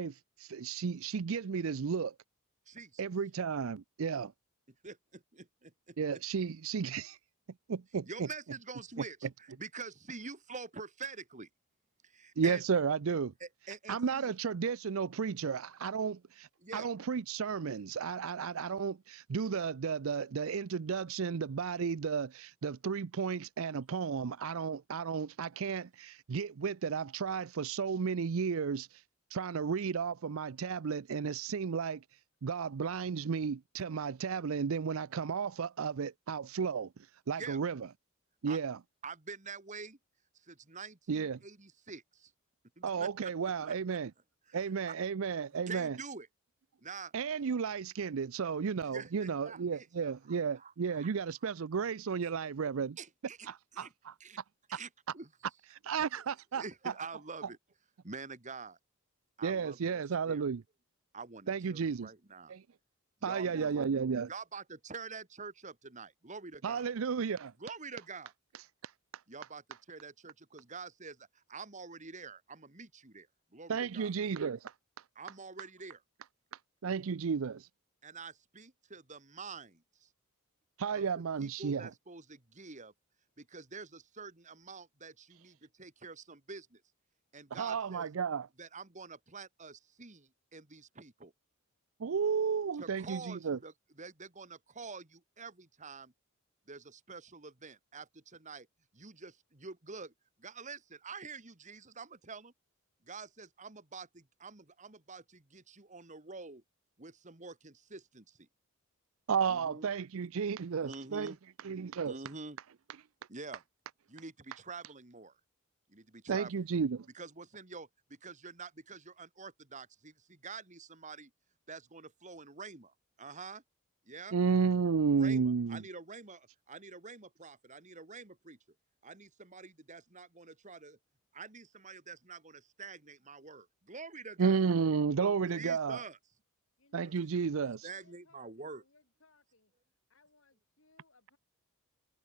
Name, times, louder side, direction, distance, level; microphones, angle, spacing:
voice 1, 0.0-2.1 3.0-4.3 6.0-7.2 7.7-8.3 12.4-13.3 13.9-29.0 29.3-32.0 32.4-36.9 37.3-37.9 38.4-38.8 41.1-41.4 42.8-44.1 44.5-46.0 47.1-53.0 53.5-54.1 54.7-54.8 55.8-56.9 59.4-60.6 61.5-62.1 62.5-62.6 63.2-64.3 66.6-67.5 68.8-68.9 73.7-74.7 76.8-77.7 80.8-81.9 87.5-88.5 92.0-93.6 109.3-111.3 111.6-112.2 116.3-117.1 124.3-125.8 134.4-136.0 136.9-137.9, right 6 dB, 70° right, 0.5 m, -33 dB
voice 2, 2.7-3.0 4.8-6.0 8.1-11.5 12.0-12.6 13.4-14.3 16.6-16.9 37.4-37.6 38.5-38.6 39.0-40.0 40.3-42.3 42.8-43.3 43.7-43.8 44.5-44.6 44.9-45.0 45.7-46.3 46.8-47.1 48.9-51.1 51.4-51.5 51.8-51.9 53.0-53.5 53.7-53.9 54.2-54.4 54.7-55.3 56.5-57.6 58.0-58.8 59.4-60.5 61.1-62.5 63.2-63.9 64.3-66.9 67.6-68.3 69.3-73.3 73.5-74.1 75.2-76.0 78.0-80.1 80.9-81.0 81.4-82.9 83.4-86.8 87.3-88.1 88.6-91.3 92.8-96.1 96.7-98.7 98.9-100.1 100.4-102.5 103.1-106.6 107.0-108.5 109.5-109.9 110.8-111.4 112.0-112.6 113.3-113.6 114.1-115.4 115.9-116.5 117.1-117.9 118.2-121.3 121.7-123.6 124.1-124.4 125.2-128.6 129.0-131.0 131.3-134.6 135.5-136.2 137.0-137.1 137.8-138.8, right 4 dB, 35° right, 2.0 m, -47 dB
voice 3, 136.8-139.7 140.1-141.4, left 3 dB, 65° left, 6.8 m, -67 dB
head